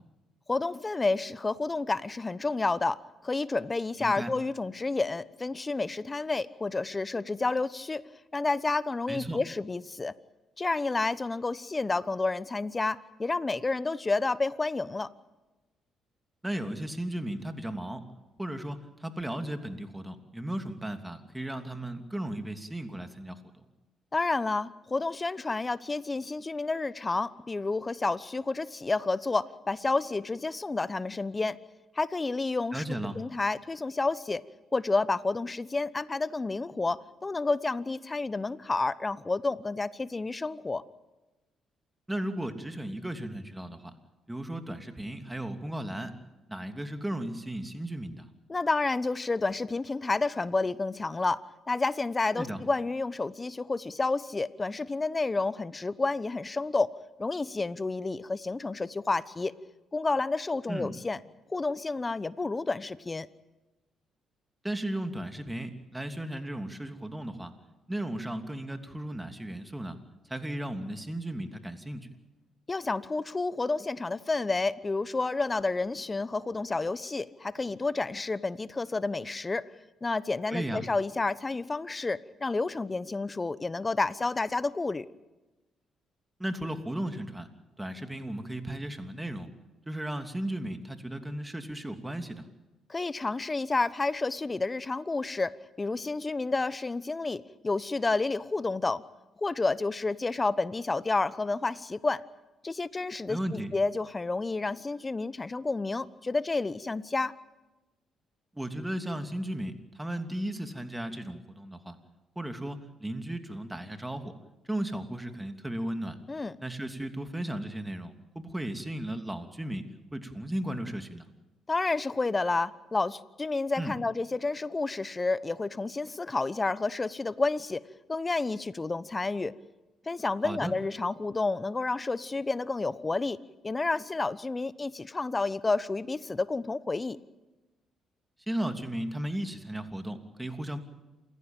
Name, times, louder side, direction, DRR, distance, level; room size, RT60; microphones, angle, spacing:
voice 1, 0.5-8.0 8.3-10.1 10.6-15.1 24.1-31.6 32.0-32.8 33.1-34.4 34.7-40.8 48.5-56.9 57.2-59.5 59.9-61.2 61.5-63.3 72.7-79.7 80.0-85.0 92.9-99.0 99.4-102.2 102.6-107.3 116.3-116.6 121.7-127.8 128.1-129.5 130.1-133.4 133.6-137.2, left 3 dB, 30° left, 18 dB, 1.0 m, -30 dB
voice 2, 4.0-4.3 9.1-9.4 16.4-18.0 18.4-23.6 32.7-33.2 42.1-43.9 44.3-46.1 46.5-48.3 52.4-52.6 60.7-60.9 64.6-67.5 67.9-70.0 70.3-72.1 80.5-80.8 86.4-87.5 87.8-89.5 89.9-92.4 103.3-103.7 108.5-112.0 112.3-114.3 114.6-116.2 116.6-119.9 120.1-121.3 123.8-123.9 130.4-130.7 138.5-140.8, right 1 dB, 10° right, 7 dB, 2.9 m, -35 dB
28.0 x 15.0 x 9.0 m, 1.1 s
hypercardioid pair, 50°, 0 cm